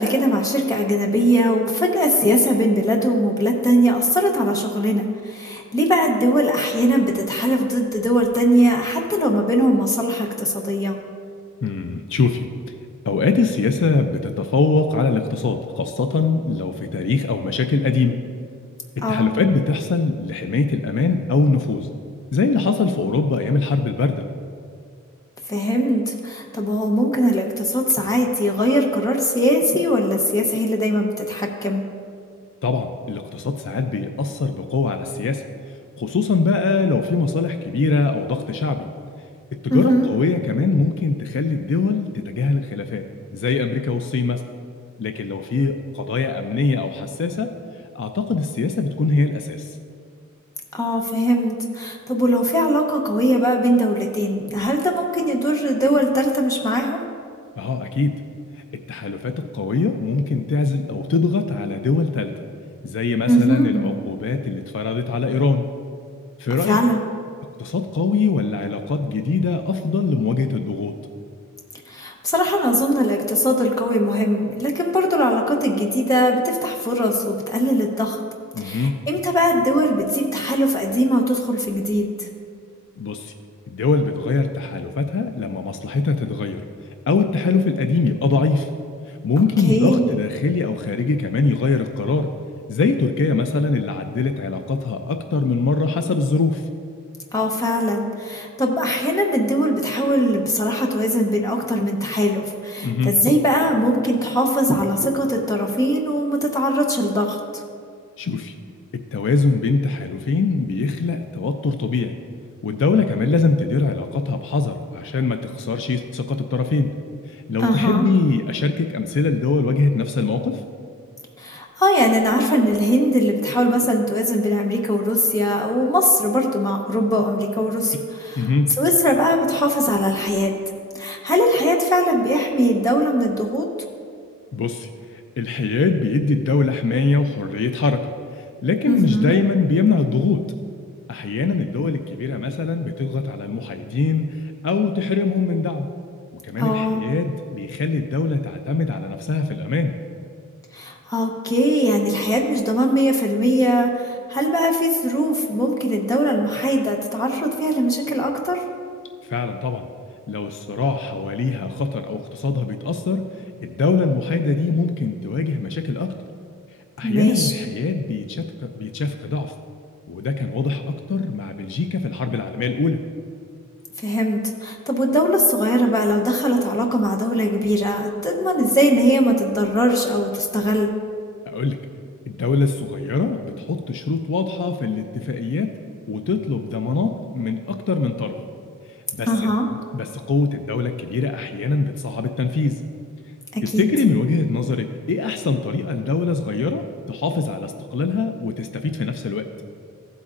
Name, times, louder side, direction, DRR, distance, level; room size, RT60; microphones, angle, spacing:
voice 1, 0.0-11.0 19.0-19.3 25.5-31.8 39.7-40.1 50.7-57.0 63.3-63.9 66.7-67.0 71.9-78.2 78.6-82.3 89.6-90.1 97.3-107.6 117.6-118.0 121.4-128.5 128.8-130.6 130.9-133.7 138.9-139.4 146.6-147.0 150.7-158.6 167.0-167.5 174.0-180.9 189.3-189.7 193.5-193.9, equal, 15° left, 1 dB, 0.8 m, -20 dB
voice 2, 11.6-12.5 13.0-18.2 19.0-21.9 22.3-24.3 32.6-35.4 36.0-38.9 39.6-43.0 43.3-44.5 45.0-47.5 47.9-49.8 57.6-58.2 58.9-62.3 62.8-65.7 66.4-66.8 67.6-70.9 78.5-79.0 83.0-83.3 83.7-86.6 87.1-88.7 89.1-92.3 92.7-96.7 102.8-103.1 108.2-108.5 108.9-112.1 112.6-116.9 117.3-120.6 128.3-128.7 134.5-138.1 138.4-140.5 141.1-145.9 146.4-149.9 159.3-159.9 160.3-163.2 163.6-166.2 167.0-169.5 170.1-173.0 181.5-181.8 182.3-185.7 186.1-188.4 189.1-189.5 189.9-192.8 193.6-199.5, left 4 dB, 55° left, 8 dB, 0.4 m, -22 dB
14.5 x 8.0 x 2.5 m, 2.2 s
head